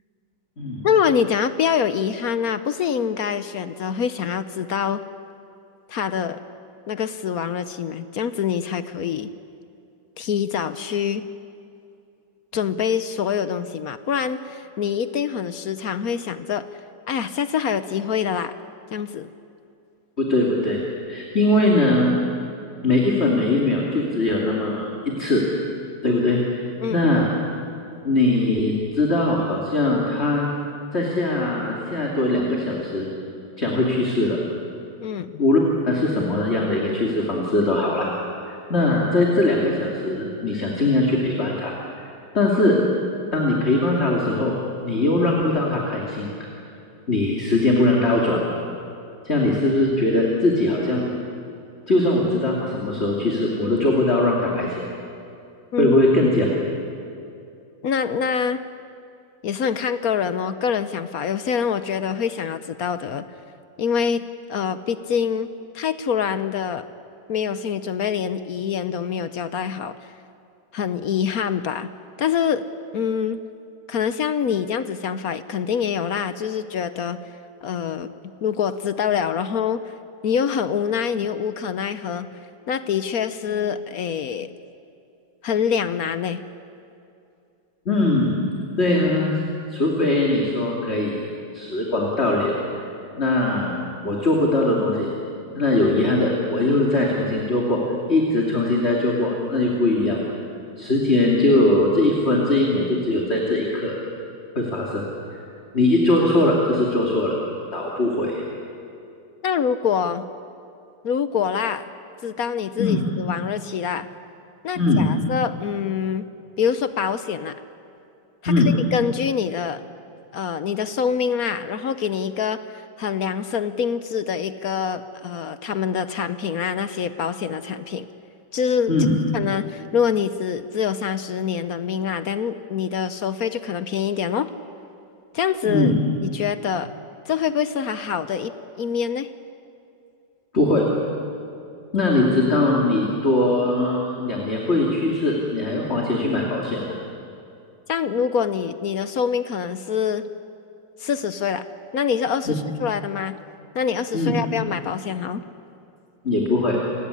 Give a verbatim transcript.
那么你讲要不要有遗憾啊？不是应该选择会想要知道他的那个死亡日期吗？这样子你才可以提早去准备所有东西嘛，不然你一定很时常会想着，哎呀，下次还有机会的啦，这样子。不对不对，因为呢，每一分每一秒就只有那么一次，对不对？嗯那你知道，好像他在下下多两个小时将会去世了，嗯无论他是什么样的一个去世方式都好啦。那在这两个小时，你想尽量去陪伴他，但是当你陪伴他的时候，你又让不到他开心，你时间不能倒转，这样你是不是觉得自己好像，就算我知道他什么时候去世，我都做不到让他开心，会不会嗯，更加？那那也是很看个人哦，个人想法。有些人我觉得会想要知道的，因为呃，毕竟太突然的，没有心理准备，连遗言都没有交代好，很遗憾吧。但是嗯，可能像你这样子想法，肯定也有啦，就是觉得呃，如果知道了，然后你又很无奈，你又无可奈何，那的确是诶很两难呢。嗯，对啊，除非你说可以时光倒流，那我做不到的东西，那有遗憾的，我又再重新做过，一直重新再做过，那就不一样了。时间就这一分这一秒，就只有在这一刻会发生。你一做错了，就是做错了，倒不回。那如果如果啦，知道你自己死亡日期啦，那假嗯设嗯，比如说保险啦，它可以根嗯据你的呃你的寿命啦，然后给你一个很量身定制的一个呃他们的产品啦，那些保险的产品，就是就是可能嗯。如果你只只有三十年的命啦，但你的收费就可能便宜一点咯。这样子，你嗯，觉得这会不会是它好的一一面呢？不会。那你知道你多两年会去世，你还要花钱去买保险吗？这样，如果你你的寿命可能是四十岁了，那你是二十岁出来的嗯吗？那你二十岁要不要买保险好？也不会。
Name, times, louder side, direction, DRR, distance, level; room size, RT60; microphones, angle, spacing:
voice 1, 0.8-5.0 5.9-6.4 6.9-9.3 10.2-11.3 12.5-16.6 17.1-18.5 18.9-19.3 26.8-27.1 35.0-35.4 55.7-56.0 57.8-58.6 59.4-63.2 63.8-66.8 67.3-70.1 70.7-71.9 72.2-72.6 72.9-73.4 73.9-77.2 77.6-78.1 78.4-79.9 80.2-82.3 82.7-84.5 85.4-86.4 109.4-110.2 111.0-111.9 112.2-114.1 114.6-116.2 116.6-117.6 118.4-119.8 120.3-128.1 128.5-129.0 129.3-134.5 135.3-135.9 136.2-136.9 137.3-138.5 138.8-139.3 147.9-150.3 151.0-151.6 151.9-153.4 153.7-155.4, left 7 dB, 60° left, 12 dB, 1.1 m, -25 dB
voice 2, 20.2-20.8 21.1-22.1 22.8-24.9 25.2-25.4 26.0-26.6 26.9-27.3 28.0-30.5 30.9-33.1 33.6-34.4 35.4-38.1 38.5-41.7 42.3-42.8 43.3-44.6 44.8-46.3 47.1-48.5 49.2-51.0 51.9-54.8 55.8-56.5 87.9-88.4 88.8-89.4 89.7-91.2 91.5-92.6 93.2-93.7 94.0-95.1 95.5-97.8 98.1-100.3 100.8-103.9 104.5-105.1 105.7-107.4 107.7-108.4 112.8-113.0 114.8-115.1 118.5-118.7 128.9-129.1 135.6-135.9 140.5-140.8 141.9-147.0 152.5-152.6 154.1-154.3 156.2-156.9, left 2 dB, 35° left, -2 dB, 3.0 m, -21 dB
28.5 x 16.5 x 9.9 m, 2.6 s
omnidirectional pair, 2.1 m